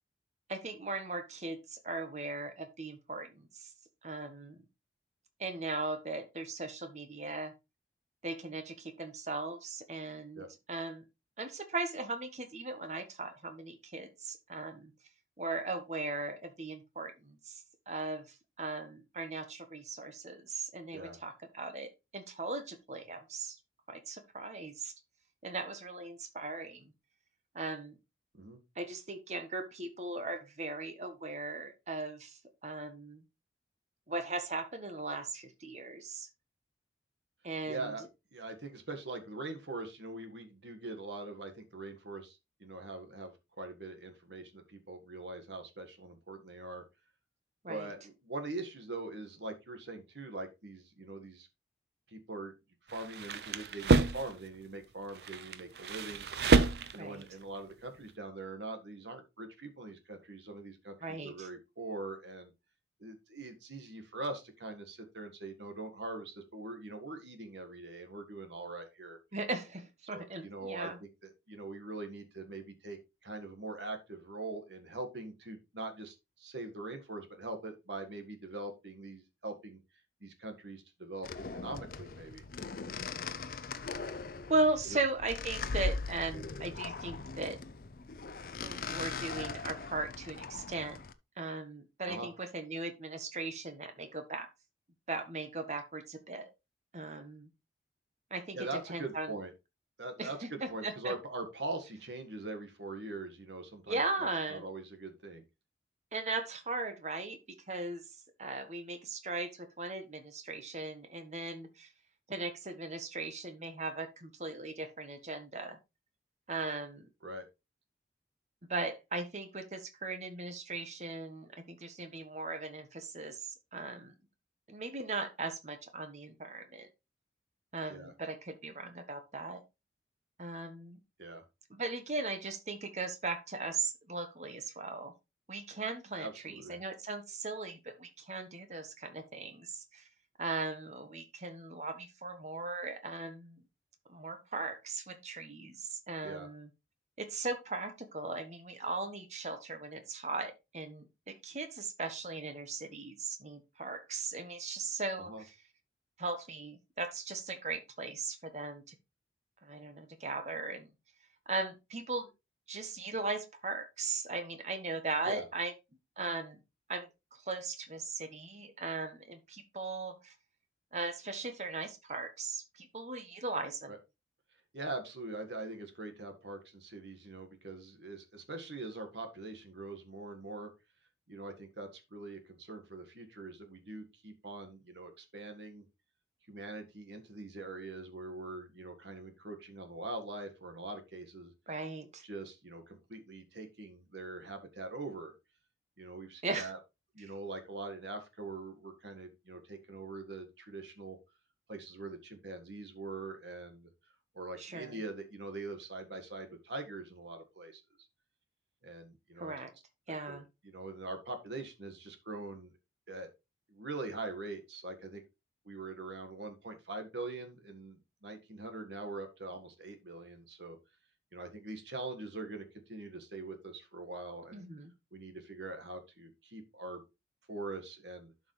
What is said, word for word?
I think more and more kids are aware of the importance, um, and now that there's social media, they can educate themselves, and, Yeah. um, I'm surprised at how many kids even when I taught, how many kids, um, were aware of the importance of, um, our natural resources, and they would Yeah. talk about it intelligibly. I was quite surprised, and that was really inspiring. Um, Mhm. I just think younger people are very aware of, um, what has happened in the last fifty years. Yeah, And yeah, I think especially like the rainforest, you know, we we do get a lot of I think the rainforests, you know, have have quite a bit of information that people realize how special and important they are. But Right. one of the issues though is like you were saying too, like these, you know, these people are farming and because they, they need farms, they need to make farms, they need to make a living. You know, in, Right. in a lot of the countries down there are not these aren't rich people in these countries. Some of these countries are Right. very poor and it's it's easy for us to kind of sit there and say, no, don't harvest this, but we're you know, we're eating every day and we're doing all right here. So, And you know, I yeah. think that, you know, we really need to maybe take kind of a more active role in helping to not just save the rainforest, but help it by maybe developing these helping these countries to develop economically, maybe. Well, But it, so I think that, um, I do think that we're doing our part to an extent. Um, but I uh-huh. think with a new administration that may go back that may go backwards a bit. Um, I think Yeah, it that's a depends good on point. That that's a good point because our our policy changes every four years, you know, sometimes that's not Yeah. always a good thing. And that's hard, right? Because uh, we make strides with one administration, and then the next administration may have a completely different agenda. Um, Right. but I think with this current administration, I think there's going to be more of an emphasis, um, maybe not as much on the environment, um, Yeah. but I could be wrong about that. Um, Yeah. but again, I just think it goes back to us locally as well. We can plant trees. I Absolutely. know it sounds silly, but we can do those kind of things. Um, we can lobby for more um, more parks with trees. Yeah. Um, it's so practical. I mean, we all need shelter when it's hot, and the kids, especially in inner cities, need parks. I mean, it's just so Uh-huh. healthy. That's just a great place for them to I don't know, to gather and um people just utilize parks. I mean, I know that. Yeah. I um I'm close to a city um and people uh, especially if they're nice parks, people will utilize them. Right. Yeah, absolutely. I, th- I think it's great to have parks in cities, you know, because es- especially as our population grows more and more, you know, I think that's really a concern for the future is that we do keep on, you know, expanding humanity into these areas where we're, you know, kind of encroaching on the wildlife or in a lot of cases, Right. just, you know, completely taking their habitat over. You know, we've seen Yeah. that, you know, like a lot in Africa where we're kind of, you know, taking over the traditional places where the chimpanzees were and or like in Sure. India that, you know, they live side by side with tigers in a lot of places. And, you know, it's Correct. uh, uh, Yeah. you know, and our population has just grown at really high rates. Like I think we were at around one point five billion in nineteen hundred. Now we're up to almost eight billion. So, you know, I think these challenges are going to continue to stay with us for a while, and hmm we need to figure out how to keep our forests and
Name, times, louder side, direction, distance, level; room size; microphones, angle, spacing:
voice 1, 0.5-3.7 4.0-4.6 5.4-7.5 8.2-11.0 11.4-14.9 15.4-18.3 18.6-23.6 23.9-24.9 25.4-26.9 27.5-28.0 28.7-33.2 34.1-36.3 37.4-37.9 47.6-47.9 56.9-57.2 61.0-61.5 69.3-71.0 84.5-87.6 88.6-91.0 91.4-94.5 95.1-96.5 96.9-97.5 98.3-98.6 98.9-99.4 100.2-101.1 103.9-104.6 106.1-108.0 108.4-111.9 112.3-115.8 116.5-117.1 118.7-124.1 124.7-126.9 127.7-129.6 130.4-131.0 131.7-135.1 135.5-140.0 140.4-143.6 144.1-146.7 147.2-155.5 156.2-159.0 159.6-160.9 161.5-162.3 162.7-165.7 166.2-166.6 166.9-167.1 167.4-170.3 170.9-173.9 191.7-192.2 196.4-196.7 197.2-197.3 204.6-205.0 209.4-209.7 210.1-210.4 224.5-224.9, right 3 dB, 40° right, 1.3 m, -38 dB
voice 2, 37.7-38.0 38.3-46.8 47.7-51.5 52.1-52.5 52.8-56.3 56.9-62.5 63.0-69.2 70.1-79.8 80.2-82.4 84.9-85.0 92.1-92.3 98.5-99.5 100.0-105.4 117.2-117.5 127.9-128.1 131.2-131.4 136.2-136.8 146.2-146.5 155.2-155.4 165.2-165.5 173.9-174.0 174.7-180.7 181.3-185.8 186.5-191.5 192.2-195.3 196.0-196.8 197.1-201.2 201.7-203.9 204.3-207.8 208.8-209.5 210.3-212.7 213.1-213.3 213.7-215.2 215.6-220.8 221.3-224.7 225.1-227.0 227.5-228.3, right 2 dB, 80° right, 1.7 m, -43 dB
sound 1, 52.9-54.3 55.1-57.2, right 3 dB, 65° right, 0.6 m, -28 dB
sound 2, 81.2-91.1, left 4 dB, 50° left, 0.6 m, -40 dB
11.5 x 5.3 x 3.2 m
head